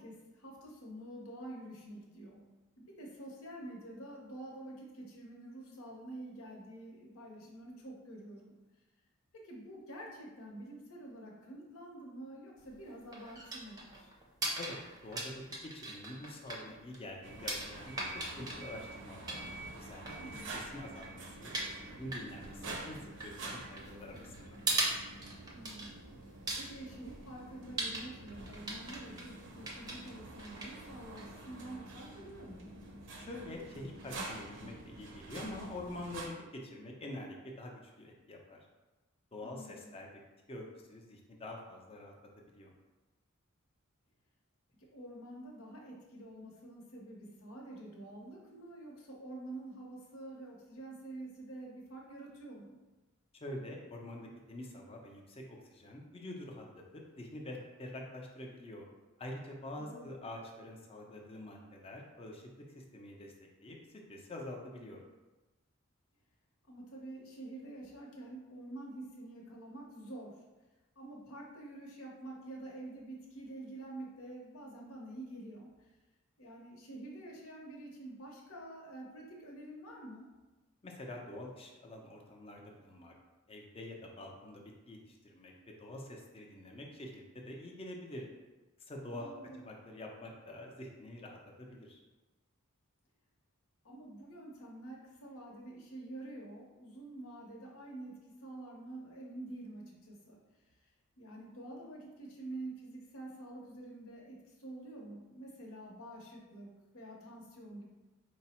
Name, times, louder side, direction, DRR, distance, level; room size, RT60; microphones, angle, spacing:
voice 1, 0.0-2.4 2.8-8.5 9.3-14.1 20.1-20.6 25.5-26.0 26.6-32.7 39.4-39.9 44.9-52.8 59.8-60.1 66.7-70.4 71.0-75.7 76.4-80.3 89.2-89.6 93.8-100.4 101.2-107.9, right 1 dB, 75° left, -1 dB, 0.9 m, -48 dB
sound 1, 12.6-31.6, right 2 dB, 20° right, 0.6 m, -41 dB
voice 2, 14.6-17.9 18.3-19.4 19.7-23.0 23.2-24.6 33.2-38.7 39.3-40.1 40.5-42.1 42.5-42.7 53.3-58.9 59.2-62.5 62.7-63.3 63.6-65.0 80.8-83.1 83.5-88.3 88.9-89.3 89.6-92.0, left 1 dB, 25° left, 0 dB, 0.5 m, -46 dB
sound 2, 17.2-36.3, right 2 dB, 60° right, 0.6 m, -48 dB
4.6 x 2.0 x 4.2 m, 1.1 s
head